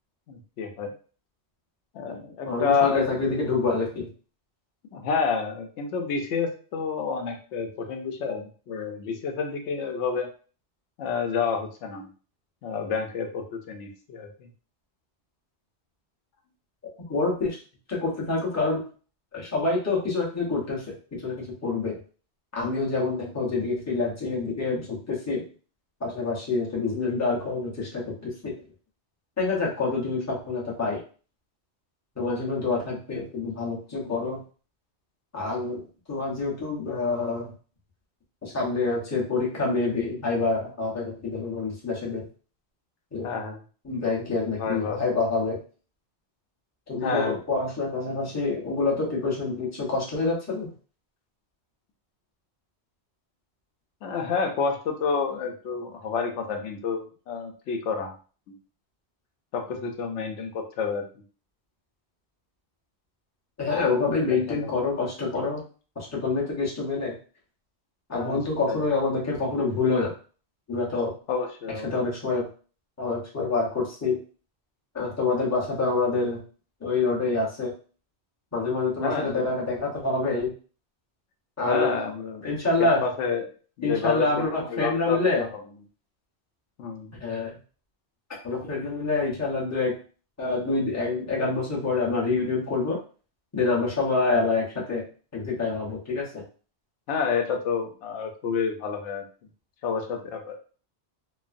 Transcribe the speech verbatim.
জি, হয়। আ একটা অনেক সরকারি চাকরির দিকে ঢুকবা নাকি? হ্যাঁ, কিন্তু বিসিএস তো অনেক এ কঠিন বিষয়। তো বিসিএস এর দিকে ওইভাবে আ যাওয়া হচ্ছে না। আ ব্যাংকের প্রস্তুতি নিচ্ছি আরকি। বড় চেষ্টা করতে থাকো কারণ আ সবাই তো কিছু না কিছু করতেছে। কিছু না কিছু করবে। আমিও যেমন দেখো যেদিকে ফ্রিল্যান্সিং এর দিকে ঝুঁকতেছি, পাশাপাশি একটা বিজনেস দাঁড় করানোর চেষ্টা করতেছি। দেখা যাক কতদূর সফলতা পাই। তোমার জন্য দোয়া থাকবে। তুমি ভালো কিছু করো। আর তোমার যেহেতু আ সামনে হচ্ছে পরীক্ষা মেবি ভাইবা হবে কি যেন বলছিল আসলে। তো হ্যাঁ, হ্যাঁ। ব্যাংকের নাকি ভাইবা। ভাইবা হবে। তুমি তো হ্যাঁ। পড়াশোনার পাশাপাশি ওগুলা তো প্রিপারেশন নিচ্ছ। কষ্ট হয়ে যাচ্ছে না? আ হ্যাঁ, কষ্ট তো একটু হবারই কথা। কিন্তু আ কি করা? সবকিছু তো মেইনটেইন করতে হবে আরকি। হ্যাঁ, ওভাবে দেখা মেইনটেইন যাক। করো, কষ্ট করো। কষ্ট করলেই তো কেষ্ট মেলে। আর হ্যাঁ, বন্ধু সেটাই। কখনোই আমাদেরকে কখনো ভুলো না। আমরা তো অবশ্যই, একসাথে অবশ্যই। অনেক সময় অনেক সময় পার করছি। আ তোমাদের বাসা তো আমাদের ওই রোডেই আছে। মাঝে, মাঝে তোমার হ্যাঁ, সাথে দেখা সেটাই। দেখা তো হবেই। আর হ্যাঁ, আমরা ইনশাআল্লাহ, ক্যাম্পাসে যেভাবে ইনশাআল্লাহ ছিলাম আমরা ওইভাবে ফ্রেন্ডরা তো আর মিলে দেখা হবে না। হুম। হ্যাঁ, আমরা ফ্রেন্ডরা মিলে ইনশাআল্লাহ দু এক আ দুই এক এক আধ বছর পরে আমরা রিইউনিয়ন করব। দেন আমরা সবাই আবার একসাথে এক জায়গায় হব। ঠিক আছে? হ্যাঁ, এটা তো আ খুবই ভালো হয় আরকি। সবার সাথে আবার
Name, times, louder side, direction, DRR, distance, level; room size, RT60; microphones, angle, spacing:
voice 1, 0.3-0.9 1.9-3.2 4.9-10.3 11.0-12.1 12.6-14.5 43.2-43.6 44.6-45.0 47.0-47.3 54.0-58.1 59.5-61.0 64.3-64.7 68.2-68.4 68.7-68.8 71.3-71.9 79.0-79.3 81.7-82.5 82.8-83.4 83.8-85.6 86.8-87.1 97.1-99.3 99.8-100.6, left 5 dB, 90° left, 3 dB, 0.9 m, -29 dB
voice 2, 2.4-4.1 17.1-17.6 17.9-18.8 19.3-20.8 21.1-21.9 22.5-25.4 26.0-28.5 29.4-31.0 32.2-34.4 35.3-35.8 36.1-37.5 38.4-42.2 43.1-43.3 43.8-45.6 46.9-50.7 63.6-65.6 66.0-67.2 68.1-70.1 70.7-71.1 71.8-72.4 73.0-74.2 74.9-76.4 76.8-77.7 78.5-80.5 81.6-81.9 82.4-83.0 83.8-85.5 87.2-87.5 88.4-89.9 90.4-93.0 93.5-95.0 95.3-96.4, left 3 dB, 15° left, -5 dB, 0.7 m, -26 dB
3.1 x 2.0 x 2.4 m, 0.39 s
omnidirectional pair, 1.2 m